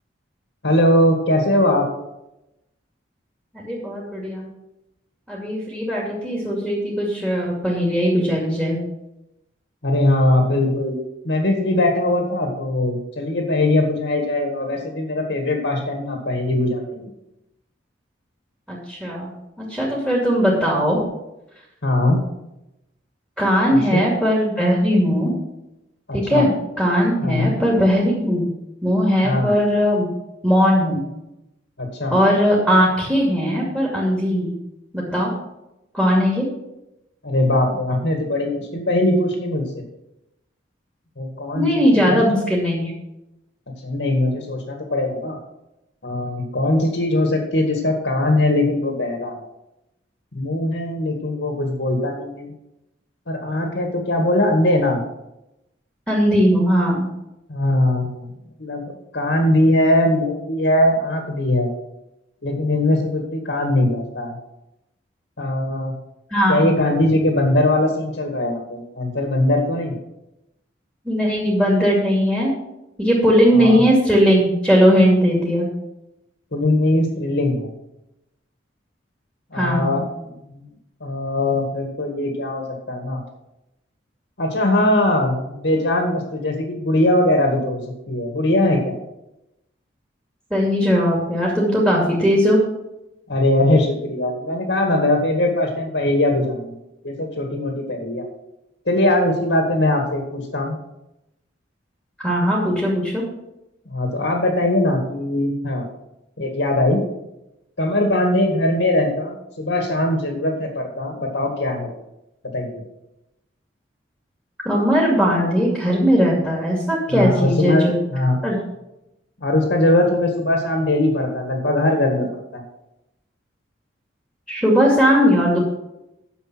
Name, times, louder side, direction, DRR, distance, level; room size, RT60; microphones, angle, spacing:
voice 1, 0.6-1.9 9.8-11.0 11.2-17.1 21.8-22.3 23.7-24.0 26.1-26.4 27.2-27.5 29.2-29.5 31.8-32.1 37.2-39.8 41.2-42.2 43.8-45.4 46.0-49.4 50.3-52.5 53.3-55.0 57.5-58.3 58.6-58.9 59.1-61.7 62.4-64.4 65.4-65.9 66.5-69.9 73.5-73.8 76.5-77.7 79.5-80.6 81.0-83.2 84.4-87.8 88.1-89.0 93.3-96.7 97.0-98.2 98.9-100.8 103.9-105.9 106.4-107.0 107.8-111.9 112.5-112.8 117.1-118.4 119.4-122.3 122.5-122.6, left 1 dB, 65° left, 3 dB, 1.9 m, -20 dB
voice 2, 3.5-4.5 5.3-8.8 18.7-19.3 19.6-21.0 23.4-25.3 26.1-28.5 28.8-30.1 30.4-31.0 32.1-34.5 34.9-35.3 35.9-36.5 41.5-42.9 56.1-57.1 66.3-66.7 71.0-72.5 73.0-75.7 79.5-79.9 90.5-92.6 102.2-103.2 114.6-117.9 118.4-118.6 124.5-125.6, equal, 5° right, -2 dB, 2.4 m, -18 dB
10.5 x 7.0 x 6.2 m, 0.90 s
head